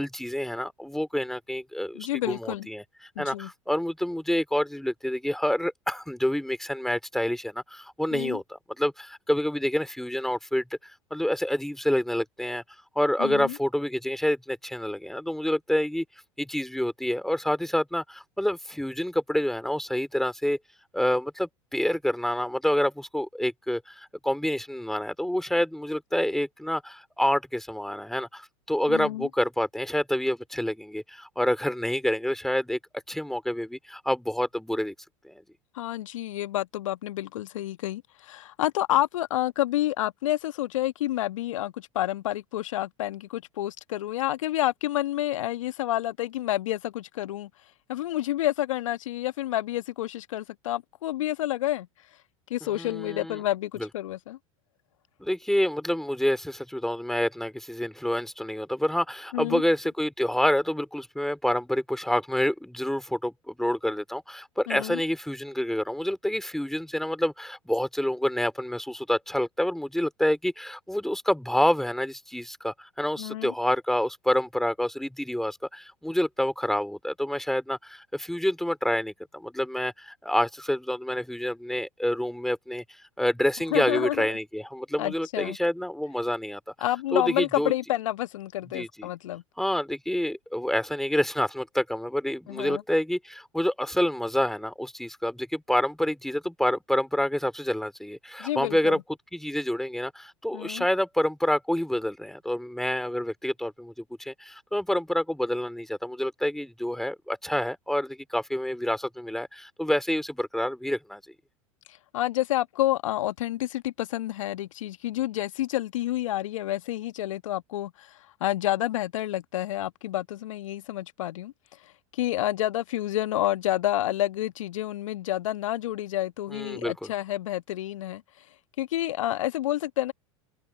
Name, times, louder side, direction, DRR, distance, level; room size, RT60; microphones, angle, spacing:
voice 1, 0.0-2.8 3.2-12.6 13.0-16.1 16.4-20.6 20.9-32.8 33.1-34.9 35.2-35.4 52.8-53.4 53.8-53.9 55.2-82.8 83.2-86.6 87.1-87.7 88.7-89.1 89.6-99.0 99.3-111.2 126.5-127.1, left 1 dB, ahead, 3.7 m, -28 dB
voice 2, 1.9-2.7 3.2-3.5 8.1-8.4 13.2-13.6 28.9-29.3 35.7-47.5 47.9-51.9 52.5-54.4 59.3-59.6 64.7-65.0 73.2-73.5 83.7-84.3 85.0-85.6 86.8-89.4 92.5-92.8 98.4-99.0 100.5-100.8 111.9-121.5 121.8-128.2 128.8-130.1, left 14 dB, 65° left, 1.3 m, -29 dB
open air
figure-of-eight pair, 85°, 18 cm